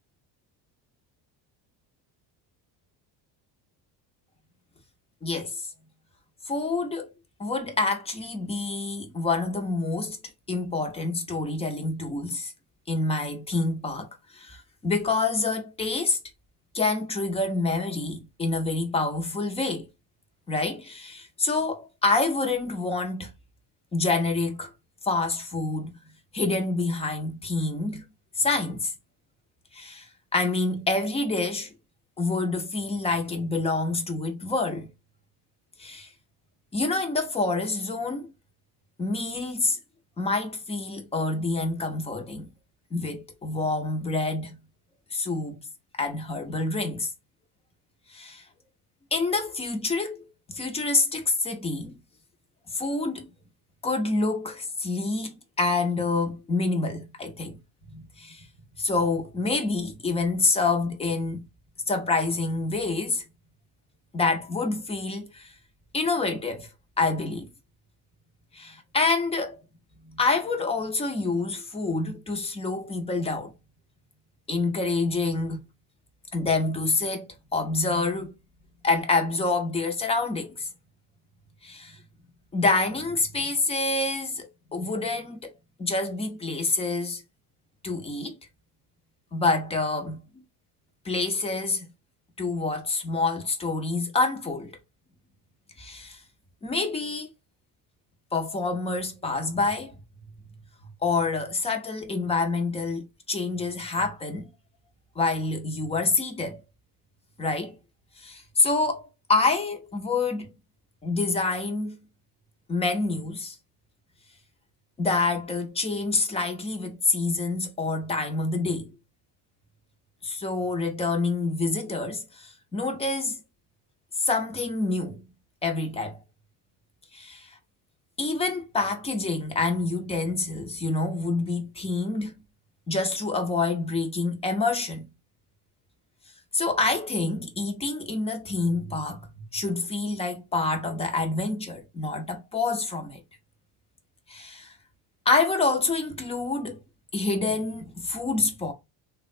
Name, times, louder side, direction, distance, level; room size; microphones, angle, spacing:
voice 1, 5.2-5.7 6.5-7.1 7.4-10.2 10.5-12.5 12.9-16.2 16.7-19.9 20.5-23.3 23.9-24.7 25.0-25.9 26.3-28.0 28.4-28.9 29.7-31.7 32.2-34.9 35.8-36.1 36.7-38.3 39.0-39.8 40.2-42.5 42.9-44.6 45.1-45.6 46.0-47.1 48.1-48.5 49.1-50.2 50.5-52.0 52.7-53.3 53.8-57.6 57.9-58.5 58.8-61.4 61.9-63.2 64.1-65.6 65.9-66.7 67.0-67.5 68.5-69.6 70.1-73.5 74.5-75.6 76.3-78.3 78.8-80.7 81.6-82.0 82.5-85.5 85.8-87.2 87.8-88.3 89.3-90.2 91.1-91.9 92.4-94.7 95.8-96.2 96.6-97.3 98.3-99.9 101.0-104.5 105.2-106.6 107.4-107.8 108.2-110.5 111.0-112.0 112.7-113.6 115.0-118.9 120.2-123.4 124.2-125.2 125.6-126.2 127.1-127.6 128.2-132.3 132.9-135.1 136.5-139.3 139.5-143.2 144.3-144.7 145.3-146.8 147.1-148.7, left 3 dB, 15° left, 0.4 m, -27 dB
3.4 x 2.1 x 2.4 m
cardioid pair, 155°, 43 cm